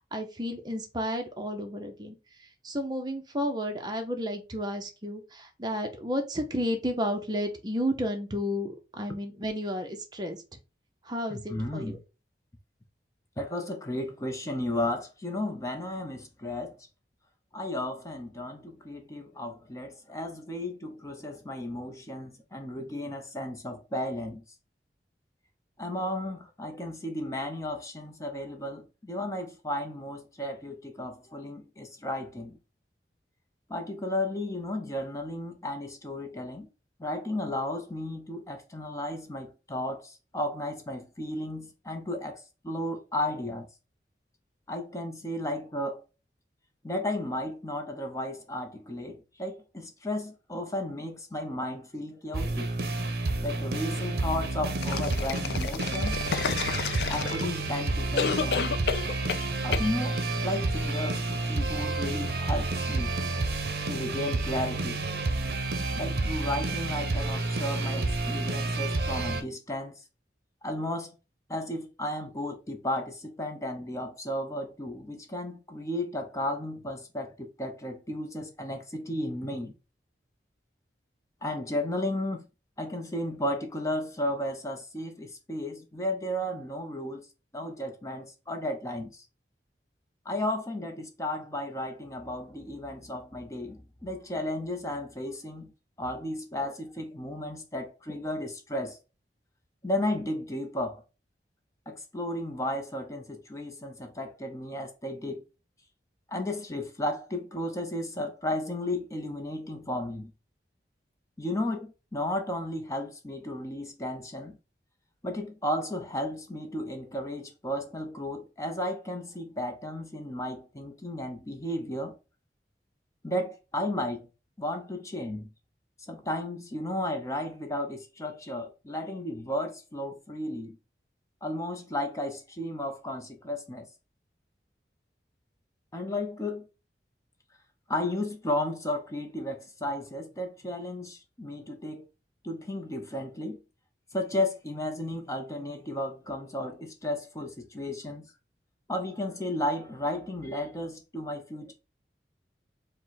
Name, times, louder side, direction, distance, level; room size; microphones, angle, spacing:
voice 1, 0.1-10.4 11.0-12.0, equal, 25° right, 0.6 m, -32 dB
voice 2, 11.3-12.0 13.4-16.9 17.5-24.4 25.8-32.6 33.7-36.7 37.0-43.7 44.7-46.0 46.8-52.7 53.4-56.2 57.1-58.6 59.6-63.2 63.9-65.0 66.0-70.0 70.6-71.2 71.5-79.7 81.4-82.5 82.8-87.3 87.5-89.2 90.3-95.7 96.0-99.0 99.8-101.0 101.9-105.4 106.3-110.3 111.4-114.6 115.2-122.2 123.2-124.3 124.6-125.5 126.1-130.8 131.4-133.9 135.9-136.7 137.9-142.1 142.4-143.6 144.1-148.3 148.9-151.7, left 1 dB, 15° left, 0.5 m, -34 dB
sound 1, 52.3-69.4, right 2 dB, 60° right, 0.7 m, -30 dB
sound 2, 54.8-57.7 58.2-59.5 59.7-59.9, left 6 dB, 70° left, 0.5 m, -30 dB
4.9 x 2.1 x 3.9 m
head